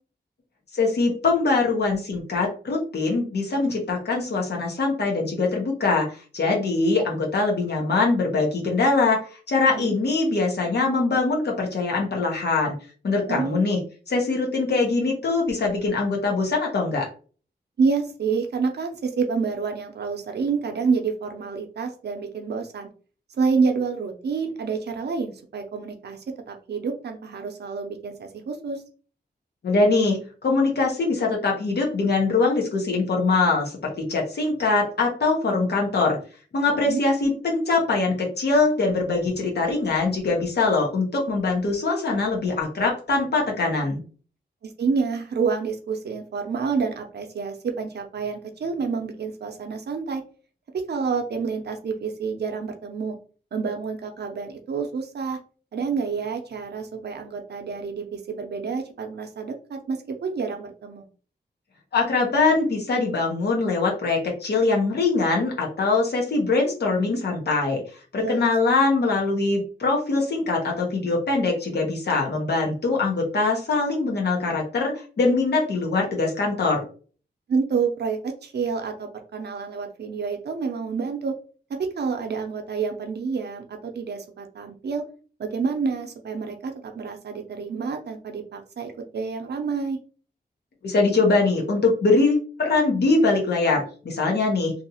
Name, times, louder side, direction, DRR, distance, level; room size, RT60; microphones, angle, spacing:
voice 1, 0.7-9.2 9.5-12.7 13.0-13.8 14.1-17.1 29.6-36.2 36.5-44.0 61.9-67.8 68.1-76.8 90.8-94.7, left 3 dB, 65° left, 0 dB, 0.9 m, -22 dB
voice 2, 13.3-13.7 17.8-22.9 23.3-28.8 36.8-37.0 44.6-50.2 50.9-53.2 53.5-55.4 55.7-61.0 68.2-68.4 77.5-81.3 81.7-85.0 85.4-90.0, right 5 dB, 70° right, 4 dB, 0.6 m, -28 dB
2.7 x 2.4 x 2.8 m, 0.39 s
wide cardioid pair, 165°, 18 cm